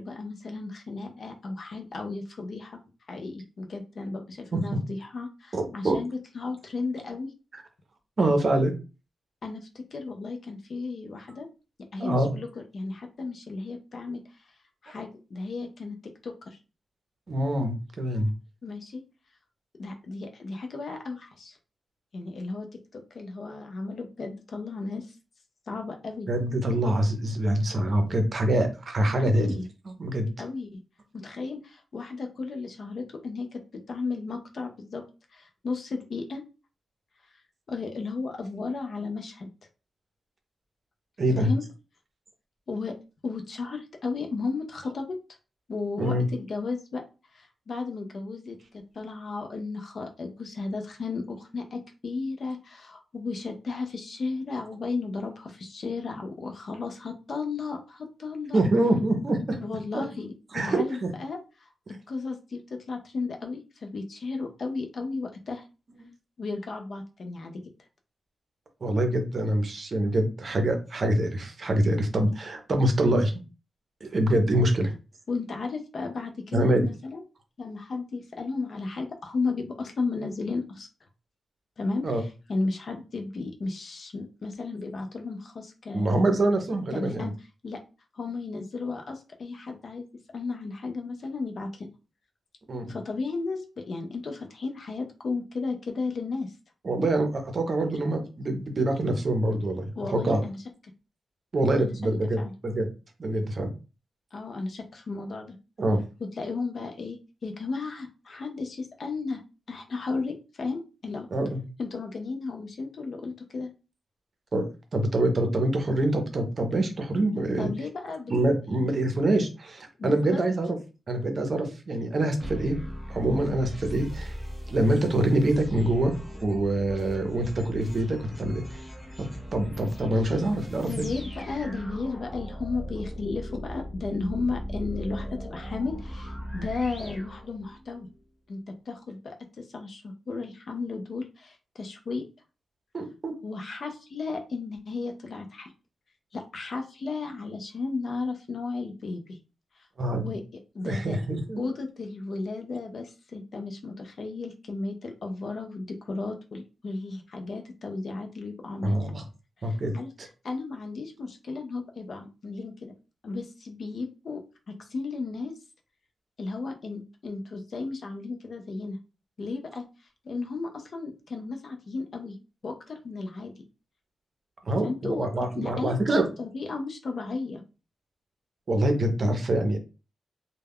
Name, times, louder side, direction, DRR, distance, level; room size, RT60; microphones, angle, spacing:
voice 1, 0.0-2.8 3.1-7.3 9.4-11.5 11.9-14.2 14.8-16.6 18.6-19.0 19.8-21.6 22.1-25.1 25.7-26.3 29.2-29.7 30.4-30.8 31.1-35.0 35.3-36.4 37.7-39.5 41.3-41.6 42.7-42.9 43.2-45.2 45.7-47.0 47.3-58.6 59.6-65.6 66.4-67.6 75.3-77.2 77.6-80.9 81.8-86.3 86.9-87.3 87.6-87.8 88.1-90.1 90.3-91.9 92.9-96.5 100.0-100.6 101.8-101.9 102.4-102.5 104.3-105.6 106.2-109.4 109.7-111.3 111.8-113.7 117.6-118.3 118.7-118.9 120.0-120.4 130.8-138.1 138.5-142.3 143.4-145.7 146.3-149.4 150.2-150.4 150.7-151.2 151.6-159.1 159.6-160.1 160.4-162.9 163.2-165.5 166.4-169.0 169.4-169.8 170.2-172.4 172.6-173.5 174.8-175.3 175.6-177.6, left 4 dB, 55° left, 4 dB, 0.5 m, -34 dB
voice 2, 5.5-6.0 7.5-7.6 8.2-8.7 12.0-12.3 17.3-18.3 26.3-29.6 29.9-30.3 41.2-41.5 46.0-46.2 58.5-59.6 59.9-60.1 60.5-61.1 66.0-66.1 68.8-73.3 74.0-74.9 76.5-76.9 82.0-82.2 85.9-87.3 92.7-92.9 96.8-100.4 101.5-102.9 103.2-103.7 105.8-106.0 111.3-111.6 114.5-114.7 114.9-117.7 118.3-120.8 121.1-122.8 123.1-124.4 124.7-126.1 126.4-128.6 129.2-131.0 142.9-143.3 150.0-150.3 150.9-151.6 158.8-159.2 159.6-160.0 174.6-176.3 178.7-179.8, right 1 dB, 45° right, 6 dB, 0.6 m, -25 dB
sound 1, 122.4-138.0, equal, 5° left, 0.6 m, -38 dB
2.2 x 2.1 x 3.4 m, 0.32 s
wide cardioid pair, 115°, 0 cm